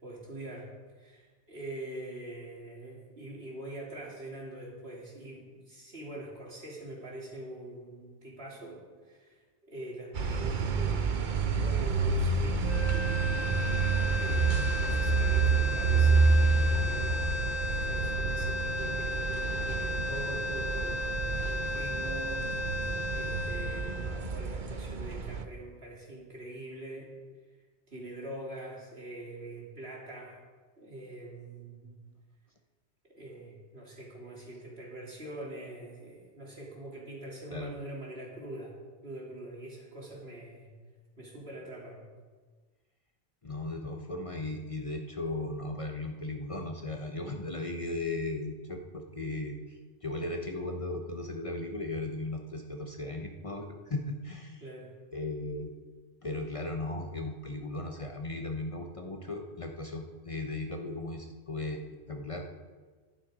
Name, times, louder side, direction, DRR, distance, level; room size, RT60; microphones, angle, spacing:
voice 1, 0.0-8.8 9.1-9.4 9.7-12.6 14.2-21.1 21.4-27.1 27.9-30.4 30.8-32.0 33.1-38.7 39.0-40.7 41.2-42.0 54.6-54.9, right 1 dB, 70° right, -3 dB, 3.1 m, -44 dB
sound 1, 10.1-25.4, right 4 dB, 50° right, 0.9 m, -29 dB
sound 2, 12.6-24.9, left 2 dB, 60° left, 1.4 m, -35 dB
voice 2, 43.4-54.7 55.1-55.7 56.2-61.8 62.1-62.4, left 2 dB, 35° left, 3 dB, 0.9 m, -36 dB
11.0 x 10.5 x 5.0 m, 1.4 s
omnidirectional pair, 1.1 m